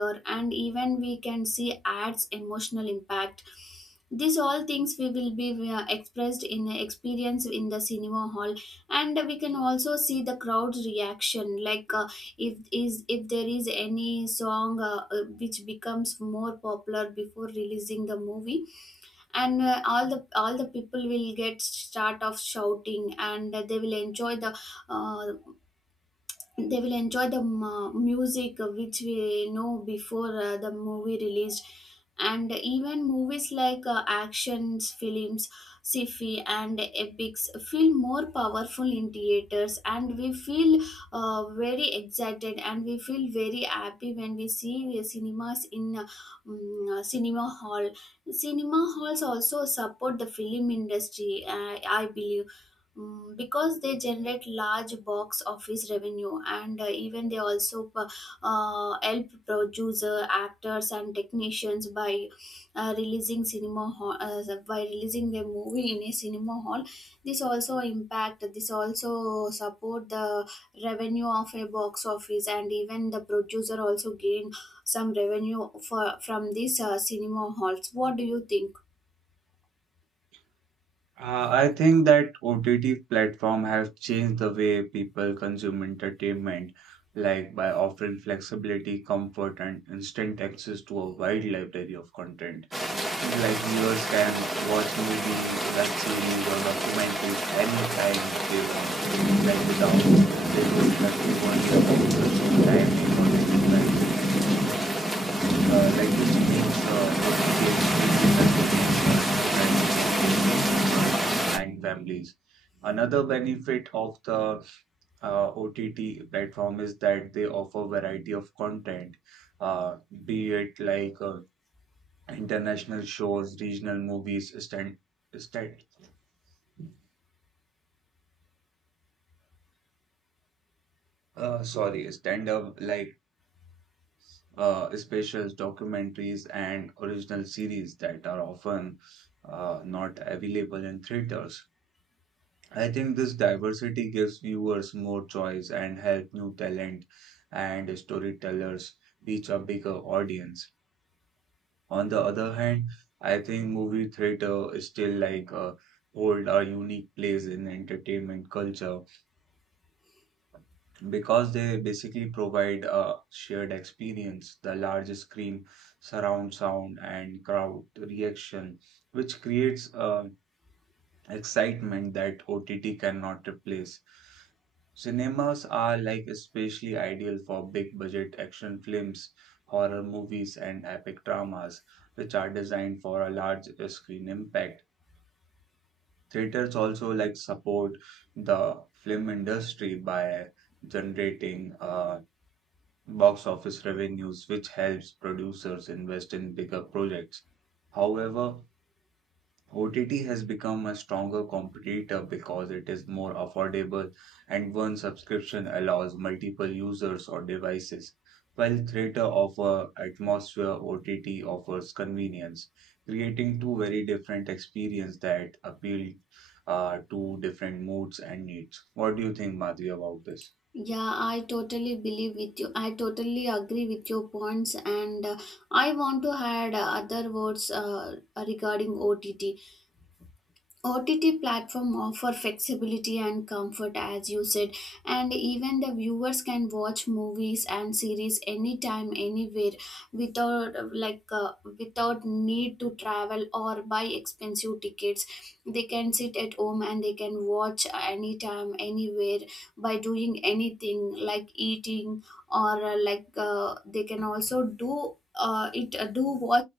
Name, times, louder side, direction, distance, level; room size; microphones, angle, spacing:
voice 1, 0.0-25.4 26.6-52.6 53.0-78.7 220.7-229.8 230.8-256.6, left 1 dB, 15° left, 1.4 m, -30 dB
voice 2, 81.2-104.6 105.6-112.3 112.8-114.8 115.2-121.4 122.3-124.9 125.3-125.8 126.8-126.9 131.4-133.1 134.3-141.6 142.7-148.9 149.3-150.7 151.9-155.7 156.1-159.2 161.0-168.7 169.1-170.3 171.3-174.4 175.0-184.8 186.3-190.5 190.9-192.2 193.1-197.4 197.9-198.6 199.7-220.5, right 8 dB, 75° right, 1.0 m, -30 dB
sound 1, 92.7-111.6, equal, 10° right, 1.2 m, -24 dB
5.9 x 2.6 x 2.2 m
cardioid pair, 120°, 0 cm